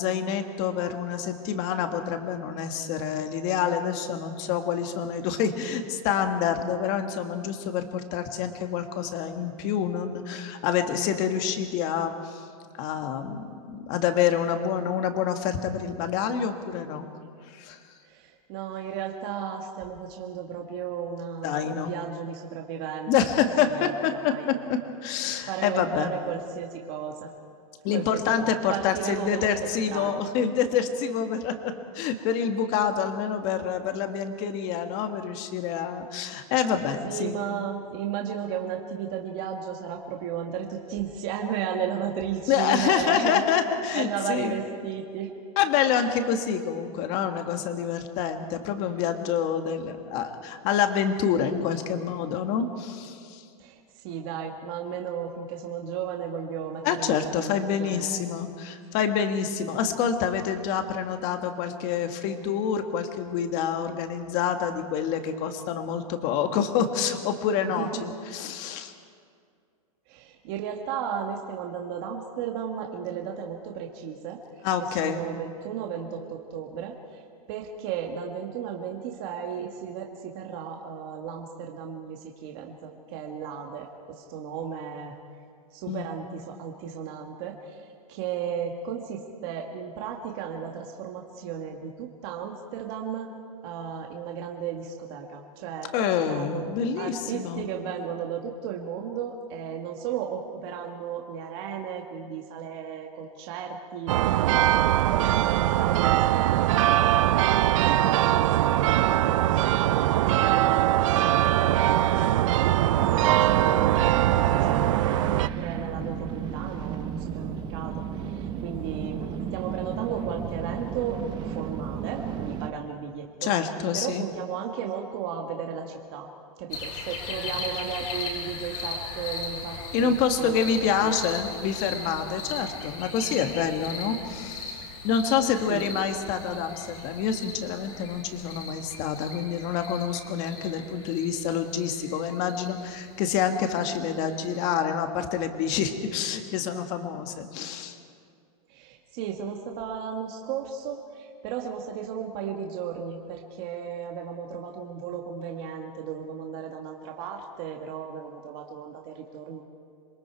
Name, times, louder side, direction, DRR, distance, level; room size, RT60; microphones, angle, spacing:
voice 1, 0.0-12.4 12.8-17.1 17.5-17.8 21.4-21.9 23.1-26.1 27.8-37.4 42.5-44.6 45.6-53.4 56.8-68.9 74.6-75.2 85.9-86.1 95.9-97.7 123.4-124.3 129.9-148.0, left 8 dB, 40° left, 6 dB, 1.7 m, -27 dB
voice 2, 18.0-23.3 23.6-24.6 25.4-27.3 27.9-30.2 37.0-43.4 43.9-45.3 53.6-58.2 67.6-68.0 70.1-74.4 74.8-77.2 77.5-85.2 85.7-93.3 93.6-104.7 105.2-107.4 107.7-115.0 115.6-119.2 119.5-123.5 123.9-126.3 126.6-131.1 135.7-135.8 148.7-159.6, right 8 dB, 40° right, 1 dB, 1.7 m, -35 dB
sound 1, 104.1-115.5, right 13 dB, 60° right, 0.5 m, -22 dB
sound 2, 113.0-122.7, right 8 dB, 25° right, 0.9 m, -33 dB
sound 3, 126.7-144.6, left 4 dB, 75° left, 5.8 m, -38 dB
27.0 x 22.5 x 4.6 m, 2.2 s
supercardioid pair, 160°, 19 cm